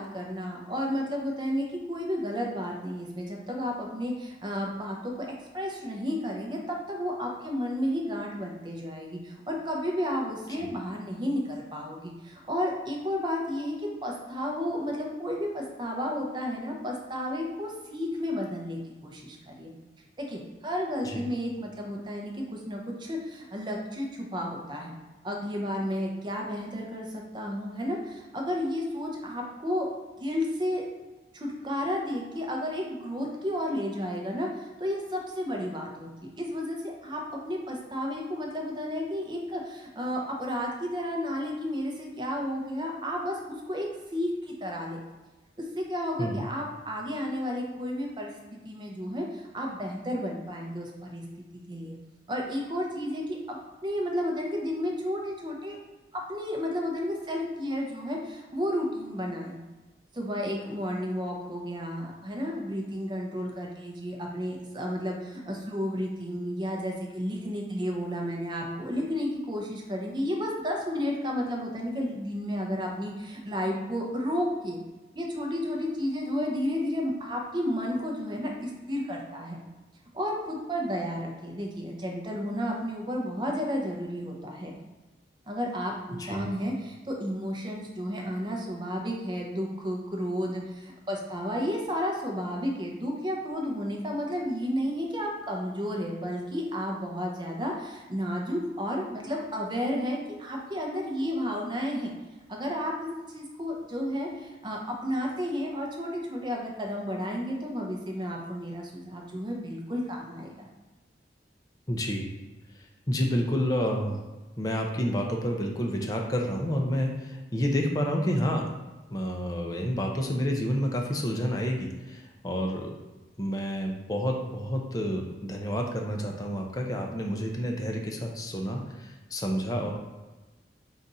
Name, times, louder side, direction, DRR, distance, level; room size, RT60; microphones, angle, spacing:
voice 1, 0.0-5.3 5.5-13.7 14.0-19.7 20.3-24.9 25.2-29.9 30.2-30.8 31.3-36.1 36.4-45.0 45.6-51.2 51.5-52.0 52.3-53.6 53.8-55.8 56.3-59.6 60.1-74.8 75.2-79.6 80.1-84.7 85.5-102.1 102.5-110.7, equal, 25° right, 0 dB, 0.6 m, -32 dB
voice 2, 111.9-112.3 112.7-114.2 114.6-118.6 119.1-122.9 123.4-129.9, equal, 20° left, 1 dB, 0.5 m, -29 dB
3.9 x 2.4 x 4.0 m, 1.2 s
head